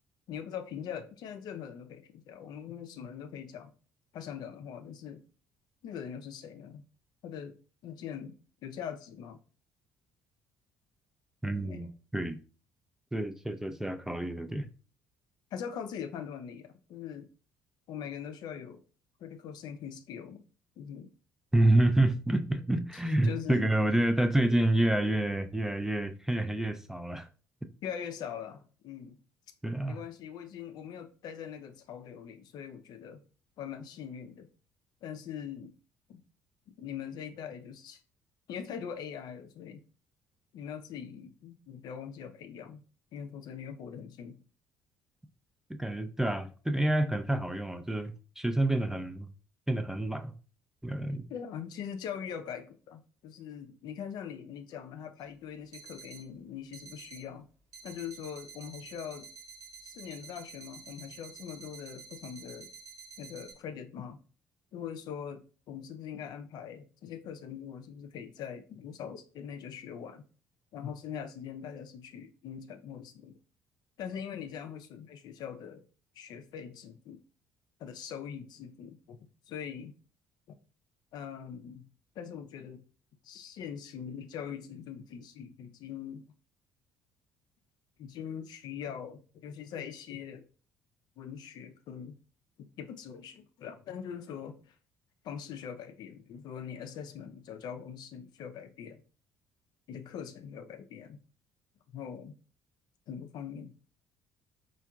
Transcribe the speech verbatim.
你又不知道评价，现在任何人都可以评价，网络上面什么人都可以讲他想讲的话，但是那个人又是谁呢？他的意见有价值吗？嗯，对，这确实是要考虑的点，还是要靠自己的判断力啊。就是我每个人都需要有 critical thinking skill， 就是。就是这个，我觉得在最近越来越、越来越、越来越少了，越来越少了。嗯，对啊，没关系，我已经我没有待在那个潮流里，所以我觉得我还蛮幸运的。但是你们这一代就是因为太多 A I 了，所以你们要自己，你不要忘记要培养，因为否则你会活得很辛苦。就感觉对啊，这个 A I 可能太好用了，就是学生变得很变得很懒。对啊，其实教育要改革啊，就是你看像你你讲的，他排一堆那些课给你，你其实不需要。那就是说，我们还需要四年的大学吗？我们还需要这么多的不同的那个 credit 吗？或者说，我们是不是应该安排这些课程，如果是不是可以在多少时间内就学完，然后剩下的时间大家是去应产或者什么的？但是因为你这样会损害学校的学费制度，它的收益制度，所以。嗯，但是我觉得现行的教育制度体系已经已经需要，尤其在一些文学科，也不止文学科啦，但是就是说方式需要改变，比如说你 assessment 缴交公式需要改变，你的课程需要改变，然后很多方面，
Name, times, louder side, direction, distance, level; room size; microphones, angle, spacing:
voice 1, 0.3-3.7 4.1-5.2 5.8-6.8 7.2-7.6 7.8-8.3 8.6-9.4 11.5-11.9 15.5-17.3 17.9-18.8 19.2-20.4 20.8-21.1 22.9-23.7 27.8-29.2 29.9-33.2 33.6-34.5 35.0-35.7 36.1-36.2 36.8-38.0 38.5-39.8 40.5-42.8 43.1-44.4 51.3-57.5 57.8-59.3 59.8-62.7 63.2-64.2 64.7-70.3 70.7-73.4 74.0-75.9 76.2-77.2 77.8-79.2 79.5-79.9 80.5-80.6 81.1-81.9 82.2-82.8 83.2-86.3 88.0-90.5 91.2-92.2 92.6-94.8 95.2-99.0 99.9-101.2 101.9-102.3 103.1-103.7, left 8 dB, 60° left, 0.4 m, -42 dB
voice 2, 11.4-12.4 13.1-14.7 21.5-27.3 29.6-30.0 45.7-49.3 49.7-50.3 50.8-51.3, right 1 dB, 5° right, 0.3 m, -28 dB
sound 1, 55.2-55.3 55.7-56.2 56.7-57.2 57.7-63.5, right 5 dB, 55° right, 1.2 m, -50 dB
4.3 x 2.3 x 2.3 m
hypercardioid pair, 55°, 8 cm